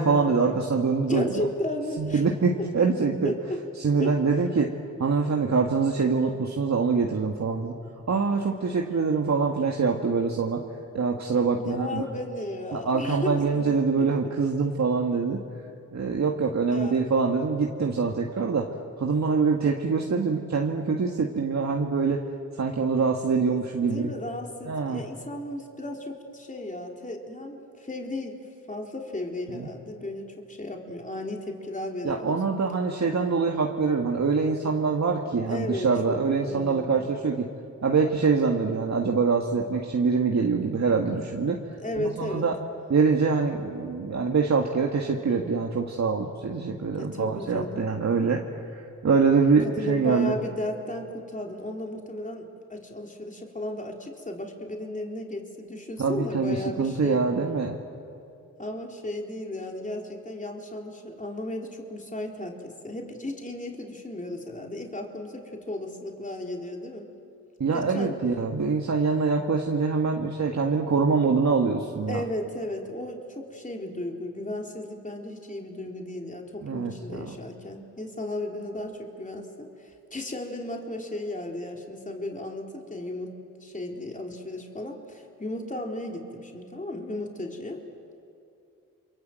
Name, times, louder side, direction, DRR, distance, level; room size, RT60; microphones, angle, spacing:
voice 1, 0.0-1.5 2.0-3.3 3.8-4.7 5.0-7.7 8.1-10.6 10.9-12.0 12.7-15.4 15.9-18.7 19.0-22.2 22.6-24.1 24.7-25.0 29.5-29.7 32.0-37.5 37.8-41.6 42.0-42.5 42.9-48.4 48.7-50.3 56.0-57.8 67.6-72.2 76.6-77.3, right 4 dB, 55° right, 1 dB, 2.0 m, -24 dB
voice 2, 1.1-2.2 3.2-3.6 4.0-4.2 11.6-14.1 16.7-17.0 23.4-23.6 23.9-28.4 28.7-32.4 35.5-37.1 41.1-41.2 41.8-42.5 47.0-47.9 49.6-57.2 58.6-67.1 67.7-68.2 72.1-83.3 83.6-87.8, left 1 dB, 25° left, 1 dB, 3.8 m, -35 dB
29.0 x 23.0 x 7.8 m, 2.6 s
supercardioid pair, 50°, 33 cm